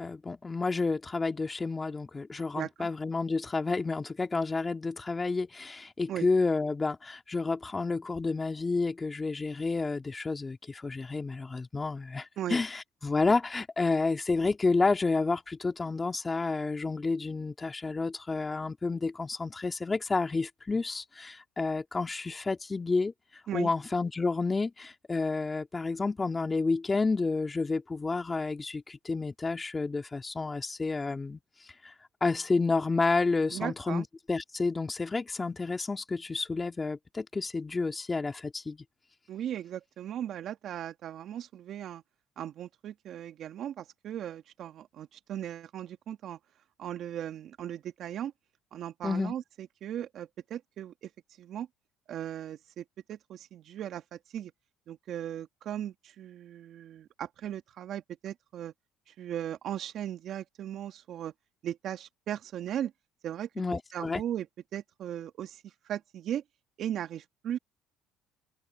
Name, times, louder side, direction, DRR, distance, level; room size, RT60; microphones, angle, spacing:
voice 1, 0.0-31.9 32.2-38.8 49.0-49.3 63.6-64.2, left 3 dB, 20° left, 2.4 m, -30 dB
voice 2, 2.5-2.9 6.1-6.3 12.4-12.6 23.5-23.7 33.5-34.0 39.3-42.0 42.4-46.4 46.8-48.3 48.7-51.1 51.4-51.7 52.1-54.5 54.9-58.7 59.1-61.3 61.6-62.9 63.2-64.5 64.7-66.4 66.8-67.6, right 10 dB, 60° right, 1.8 m, -37 dB
open air
supercardioid pair, 85°, 0 cm